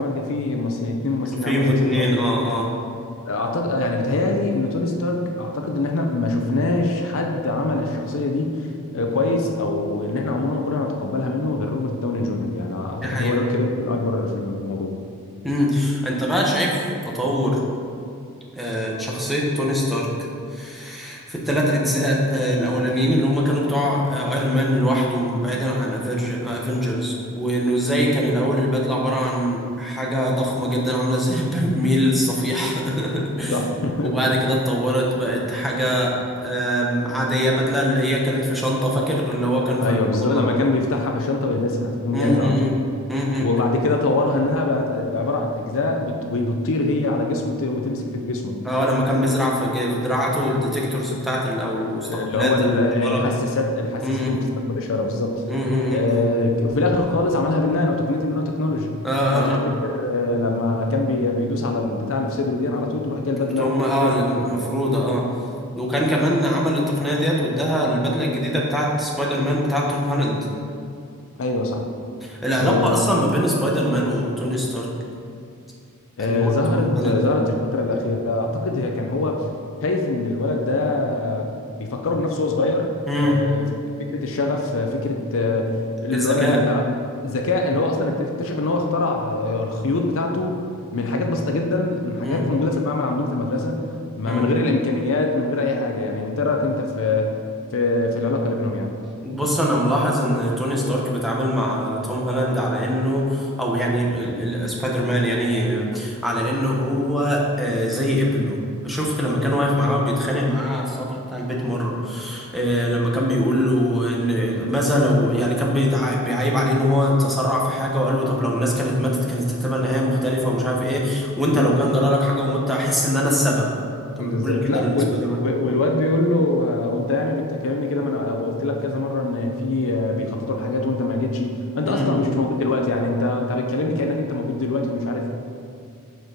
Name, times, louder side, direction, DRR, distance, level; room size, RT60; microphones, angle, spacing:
voice 1, 0.0-2.1 3.2-8.7 8.9-15.0 33.5-34.1 39.8-42.7 43.4-48.6 51.8-55.4 55.9-58.9 59.3-59.6 59.9-63.7 64.0-64.1 71.4-71.9 72.6-73.0 76.2-79.4 79.8-81.5 81.8-83.6 84.1-85.7 86.0-86.8 87.2-90.6 90.9-93.8 94.2-97.3 97.7-98.9 117.7-117.8 121.5-121.7 124.2-135.3, left 2 dB, 60° left, 3 dB, 0.6 m, -23 dB
voice 2, 1.5-2.7 13.0-13.4 15.4-16.8 17.0-17.6 18.5-20.1 20.5-33.6 34.0-36.1 36.4-40.4 42.1-42.7 43.1-43.5 48.6-52.7 53.0-53.2 54.0-54.4 55.5-56.0 59.0-59.6 63.4-65.2 65.7-70.5 72.2-74.9 76.2-77.2 83.1-83.4 86.1-86.6 92.2-92.4 94.3-94.5 99.2-108.6 108.8-123.7 124.2-125.4 131.8-132.2, equal, ahead, -4 dB, 1.1 m, -22 dB
6.7 x 4.6 x 5.1 m, 2.4 s
head